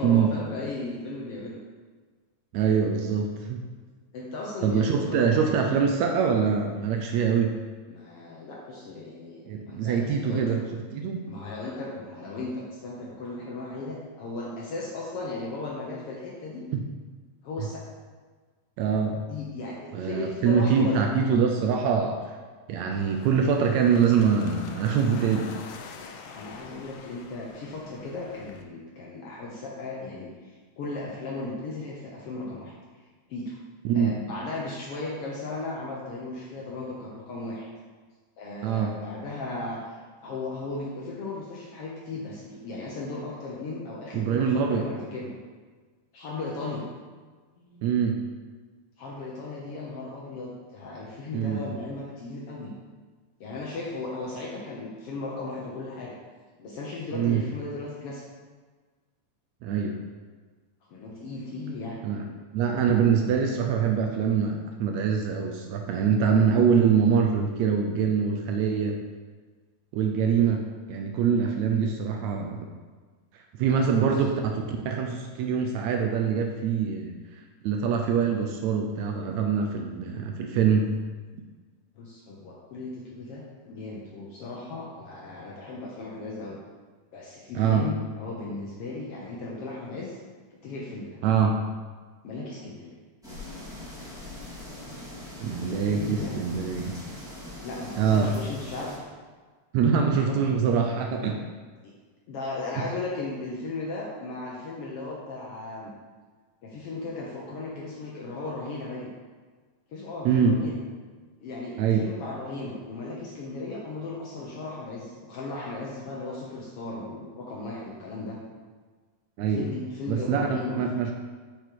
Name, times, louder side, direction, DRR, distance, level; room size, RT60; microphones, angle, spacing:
voice 1, 0.0-1.6 4.1-5.5 7.9-10.6 11.3-16.7 17.4-17.8 19.3-21.4 26.3-32.7 33.3-33.6 33.9-37.7 38.4-45.3 46.1-46.8 47.6-47.8 49.0-52.7 53.4-56.2 56.6-58.2 60.9-62.0 71.4-71.5 73.9-74.0 82.0-86.6 87.1-90.2 90.6-91.2 92.2-92.9 95.6-96.4 97.6-99.0 100.0-100.4 101.8-101.9 102.3-105.9 106.6-109.1 109.9-110.8 111.4-118.4 119.5-120.8, left 3 dB, 65° left, -3 dB, 1.5 m, -36 dB
voice 2, 2.5-3.7 4.6-7.6 9.5-10.6 10.9-11.2 16.7-16.8 18.8-19.2 19.9-22.2 22.7-25.5 33.9-34.1 38.6-38.9 44.1-44.8 47.8-48.2 51.3-51.8 57.1-57.4 59.6-60.0 62.0-62.3 62.5-69.0 69.9-70.6 70.9-72.7 73.3-77.1 77.6-80.9 87.6-87.9 91.2-91.6 95.4-96.9 98.0-98.3 99.7-101.4 110.3-110.6 111.8-112.1 119.4-119.7 120.1-121.1, right 6 dB, 75° right, 3 dB, 1.7 m, -24 dB
sound 1, 22.9-28.6, left 5 dB, 85° left, 2.2 m, -44 dB
sound 2, 93.2-99.0, left 1 dB, ahead, 1.3 m, -42 dB
7.8 x 5.0 x 4.6 m, 1.4 s
omnidirectional pair, 3.6 m